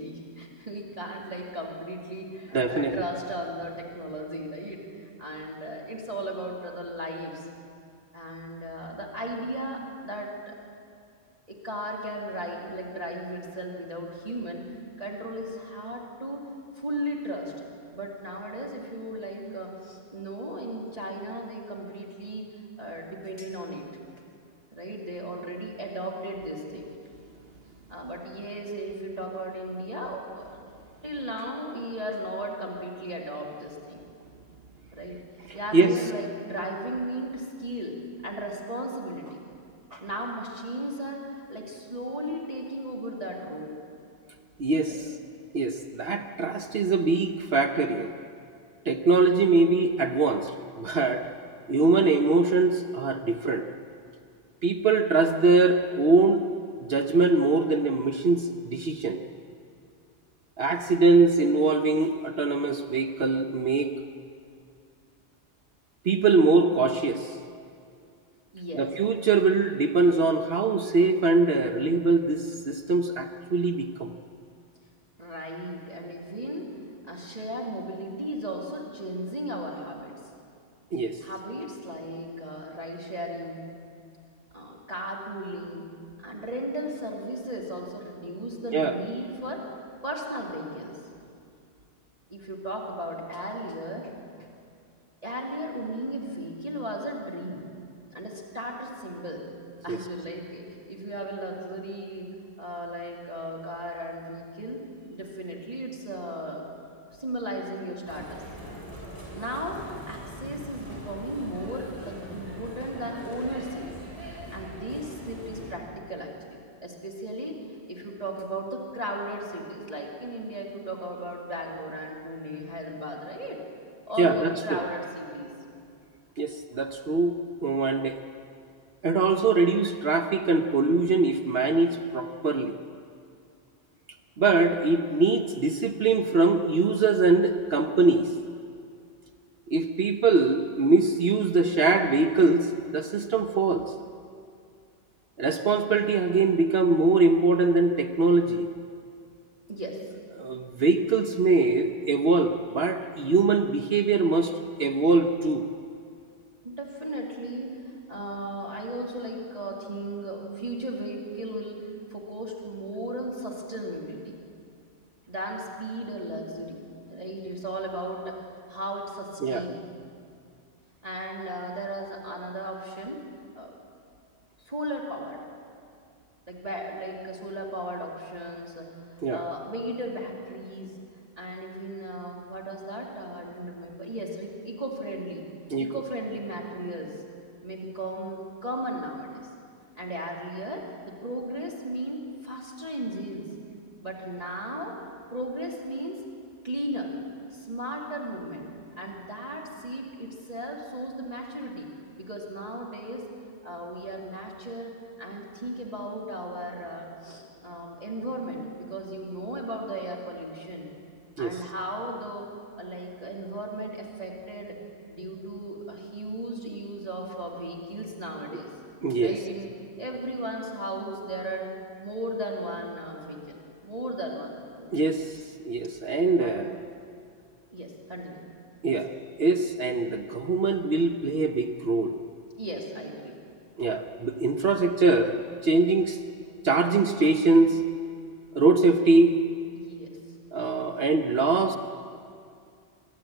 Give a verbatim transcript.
We can't like completely uh, Definitely. trust on the technology, right? And uh, it's all about the lives and uh, the idea that a car can drive, like drive itself without human control is hard to fully trust. But nowadays if you like uh, know in China they completely uh, depending on it, right? They already adopted this thing. Uh, but yes, if you talk about India, uh, till now we are not completely adopt this thing, right? Yeah, because Yes, like driving means skill and responsibility. Now machines are like slowly taking over that role. yes, yes. That trust is a big factor here. Technology may be advanced, but human emotions are different. People trust their own judgment more than the machine's decision. Accidents involving autonomous vehicle make people more cautious. The Yes, future will depends on how safe and uh, reliable these systems actually become. right. And even uh, shared mobility is also changing our habits. Yes. Habits like uh, ride sharing, uh, carpooling, and rental services also reduce the Yeah. need for personal vehicles. If you talk about earlier, earlier owning a vehicle was a dream and it started simple. Yes. And like if you have a luxury uh, like uh, car and vehicle, definitely it's uh, symbolizing your status. Now access is becoming more like important than ownership, and this shift is practical actually, especially if you talk about the crowded cities like in India. If you talk about Bangalore and Pune, Hyderabad, right? All Yeah, those that's true. crowded cities. Yes, that's true. And it also reduce traffic and pollution if managed properly. But it needs discipline from users and companies. If people misuse the shared vehicles, the system falls. Responsibility again become more important than technology. Yes. Uh, vehicles may evolve, but human behavior must evolve too. Definitely, uh, I also like uh, think uh, future vehicle will focus more on sustainability than speed or luxury, right? It's all about how it's Yeah. sustained. And uh, there is another option, uh, solar powered, like ba- like uh, solar powered options, Yeah. uh, better batteries, and even uh, what was that? Uh, I don't remember. Yes, like eco-friendly, Eco. eco-friendly materials may become common nowadays. And earlier, the progress mean faster engines, but now progress means cleaner, smarter movement, and that shift itself shows the maturity. Because nowadays uh, we are mature and think about our uh, uh, environment, because you know about the air pollution and Yes. how the uh, like environment affected due to a huge use of uh, vehicles nowadays, right? Yes. In everyone's house there are more than one uh, vehicle, more than one, Yes. Yes. And uh, and yes, continue. yeah. Yes. And the government will play a big role. Yes, I agree. Yeah. The infrastructure, changing, s- charging stations, road safety, Yes. uh, and laws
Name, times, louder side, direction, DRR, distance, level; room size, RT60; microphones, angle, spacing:
voice 1, 0.0-7.5 8.1-10.6 11.5-16.5 16.7-17.5 17.9-22.4 22.8-23.8 24.7-26.8 27.9-30.5 31.0-34.0 34.9-35.2 35.5-38.0 38.2-39.4 39.9-43.8 44.8-45.1 68.5-68.8 75.2-76.7 77.0-80.1 81.2-83.6 84.5-85.9 86.2-89.7 90.0-90.9 92.3-94.1 95.2-97.6 98.1-99.4 99.8-102.3 102.6-104.8 105.1-106.6 107.1-108.4 109.3-113.9 114.5-117.6 117.9-123.6 124.1-125.5 149.7-150.0 156.6-164.4 165.3-166.8 167.1-168.4 168.7-169.8 171.0-173.2 173.5-173.7 174.6-175.4 176.5-178.9 179.1-180.9 181.4-185.4 185.8-187.2 187.6-189.5 189.9-193.4 194.0-195.0 195.3-196.2 196.6-197.1 197.5-198.7 199.0-201.9 202.2-203.3 203.6-204.9 205.2-208.6 208.9-210.9 211.4-212.5 212.8-214.8 215.1-218.7 219.2-219.7 220.0-221.7 222.0-225.0 226.4-226.6 227.7-228.4 228.8-228.9 232.6-233.4 239.7-240.1, right 1 dB, 35° right, -3 dB, 2.5 m, -35 dB
voice 2, 2.5-3.0 35.5-35.9 44.6-45.1 45.5-48.1 48.9-51.3 51.7-53.7 54.6-56.4 56.8-59.2 60.6-63.9 66.0-67.4 68.7-74.1 80.9-81.2 88.7-89.0 99.9-100.0 124.2-124.8 126.4-128.2 129.0-132.7 134.4-138.3 139.7-143.8 145.4-148.7 150.4-154.5 154.8-155.7 169.4-169.6 179.2-179.4 185.7-185.9 211.4-211.6 219.0-219.4 224.9-226.7 228.8-229.1 229.4-232.2 233.8-235.4 235.6-236.2 236.6-237.8 238.5-239.4 240.5-241.8, right 3 dB, 65° right, 6 dB, 1.1 m, -23 dB
sound 1, 108.1-115.7, equal, 35° left, 7.9 m, -41 dB
24.0 x 13.0 x 9.0 m, 2.3 s
omnidirectional pair, 1.1 m